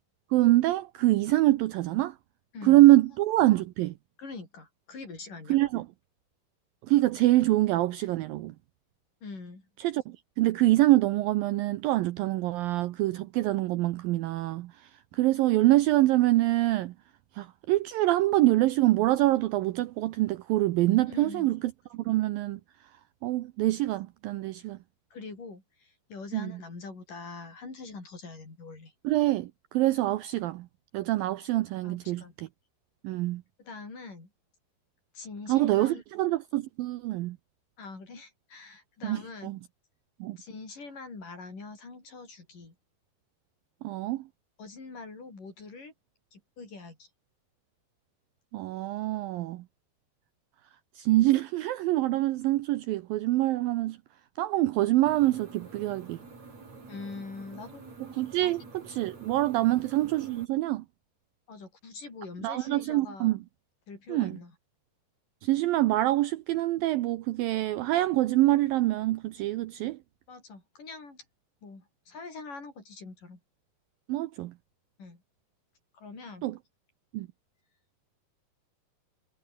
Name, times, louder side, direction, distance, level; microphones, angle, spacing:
voice 1, 0.3-2.2 2.6-3.9 5.5-5.9 6.9-8.5 9.8-14.7 15.1-16.9 17.4-22.6 23.2-24.8 26.3-26.6 29.0-30.7 30.9-32.5 33.0-33.4 35.5-37.4 39.0-39.6 40.2-40.4 43.8-44.2 48.5-49.6 51.0-54.0 54.4-56.2 58.1-60.8 62.4-63.4 64.1-64.4 65.4-70.0 74.1-74.5 76.4-76.6 77.1-77.3, right 17 dB, 85° right, 2.1 m, -25 dB
voice 2, 2.5-2.8 4.2-5.6 9.2-9.6 21.1-21.5 25.1-28.9 31.8-32.3 33.6-34.3 35.1-36.0 37.8-39.5 40.4-42.8 44.6-45.9 46.3-47.1 56.9-57.8 58.4-58.5 59.6-59.8 61.5-63.4 63.9-64.5 70.3-71.2 71.6-73.4 75.0-75.2 75.9-76.5, left 4 dB, 50° left, 8.8 m, -44 dB
sound 1, 55.1-60.5, right 4 dB, 40° right, 7.1 m, -48 dB
omnidirectional pair, 5.0 m